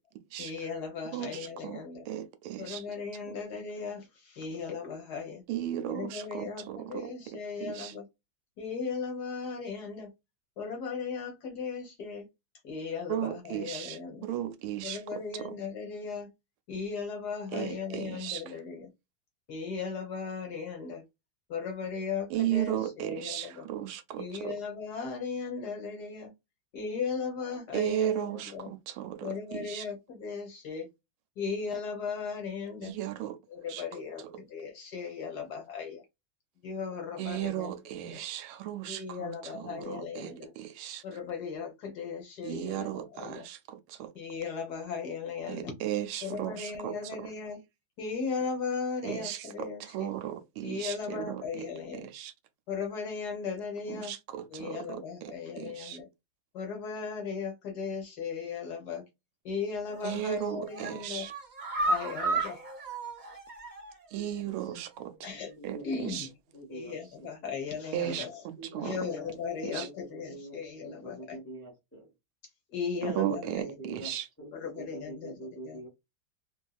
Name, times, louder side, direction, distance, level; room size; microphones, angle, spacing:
voice 1, 0.4-2.1 2.6-5.4 5.9-8.1 8.6-10.1 10.6-12.3 12.6-14.3 14.8-16.3 16.7-18.9 19.5-21.0 21.5-23.7 24.2-26.3 26.7-28.7 29.2-30.9 31.4-32.9 33.5-36.0 36.6-37.7 38.0-38.2 38.9-40.5 41.0-43.5 44.1-45.7 46.2-47.6 48.0-50.1 50.6-52.1 52.7-54.2 54.5-56.1 56.5-59.0 59.4-61.3 61.9-62.6 65.2-65.5 65.8-66.3 66.7-68.5 68.8-71.4 72.7-73.7 74.5-75.8, left 5 dB, 60° left, 1.2 m, -37 dB
voice 2, 1.1-1.8 2.1-2.8 5.5-7.1 7.6-7.9 13.1-15.0 15.4-15.5 17.5-18.4 22.3-24.5 27.7-29.8 32.8-33.4 33.7-33.8 37.2-41.0 42.4-44.1 45.5-47.0 49.0-51.4 52.0-52.3 53.9-55.0 55.6-56.0 60.0-61.3 64.1-65.1 65.6-65.8 66.0-66.3 67.9-68.3 68.7-69.0 69.7-69.9 73.0-74.3, right 12 dB, 80° right, 1.4 m, -35 dB
sound 1, 59.9-60.3 60.7-64.1 64.4-64.5 64.8-64.9, right 2 dB, 30° right, 0.9 m, -33 dB
voice 3, 64.1-65.8 66.5-67.3 68.6-69.3 69.6-72.1 72.9-74.1 74.4-75.9, right 1 dB, 10° left, 0.5 m, -45 dB
3.3 x 2.7 x 2.3 m
omnidirectional pair, 2.3 m